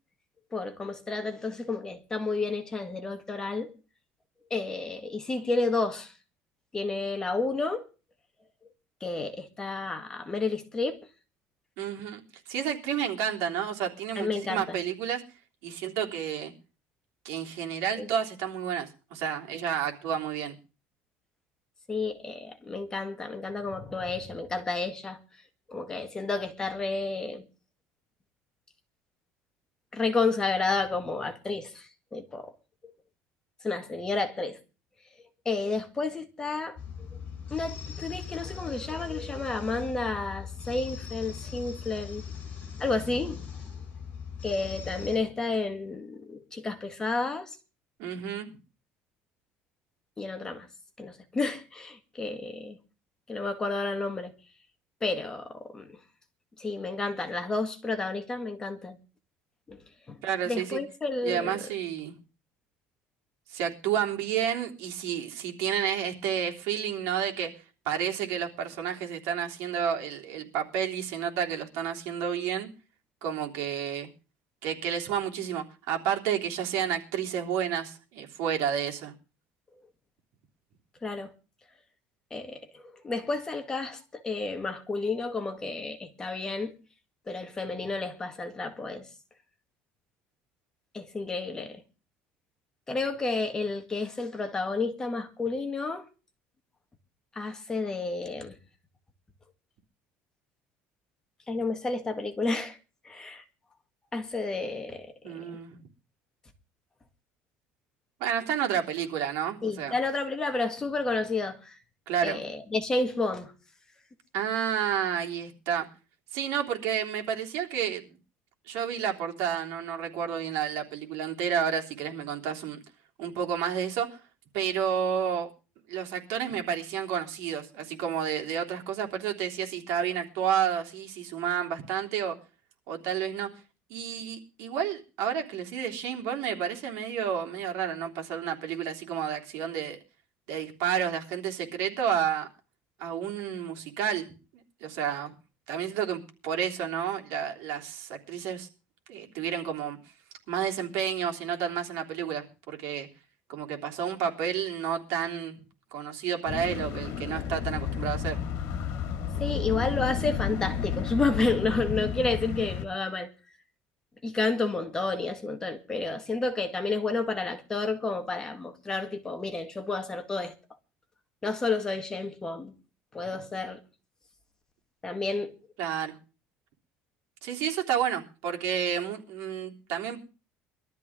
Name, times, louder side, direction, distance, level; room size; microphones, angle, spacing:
voice 1, 0.5-3.7 4.5-6.1 6.7-7.9 9.0-11.0 14.1-14.8 18.0-18.1 21.9-25.2 25.7-27.4 29.9-32.5 32.8-32.9 33.6-34.6 35.4-37.1 37.5-42.2 42.8-43.4 43.7-43.8 44.4-47.6 50.2-50.7 51.0-52.8 53.3-54.3 55.0-56.0 56.6-59.0 59.7-61.7 81.0-81.3 82.3-86.7 87.3-89.1 90.9-91.8 92.9-96.1 97.3-98.6 101.5-102.8 103.0-103.4 104.1-105.1 109.6-111.8 112.2-113.5 159.4-163.3 164.2-170.5 171.4-172.7 173.1-173.8 175.0-175.5, left 3 dB, 15° left, 1.7 m, -31 dB
voice 2, 11.8-15.2 15.6-16.5 17.2-20.5 48.0-48.6 60.2-60.8 61.2-62.1 63.5-67.5 67.8-72.7 73.2-74.1 74.6-79.1 105.2-105.8 108.2-109.9 112.1-112.4 114.3-115.9 116.3-118.0 118.7-122.8 123.2-124.2 124.5-125.5 125.9-132.4 132.9-133.5 133.9-140.0 140.5-142.5 143.0-144.3 144.8-145.3 145.7-148.7 149.1-150.0 150.5-153.1 153.5-155.6 155.9-158.4 175.8-176.1 177.4-180.2, right 8 dB, 80° right, 3.4 m, -30 dB
sound 1, 36.8-45.2, left 6 dB, 35° left, 7.3 m, -40 dB
sound 2, 156.5-162.9, left 8 dB, 60° left, 2.5 m, -32 dB
21.5 x 13.0 x 3.7 m
cardioid pair, 170°, 4 cm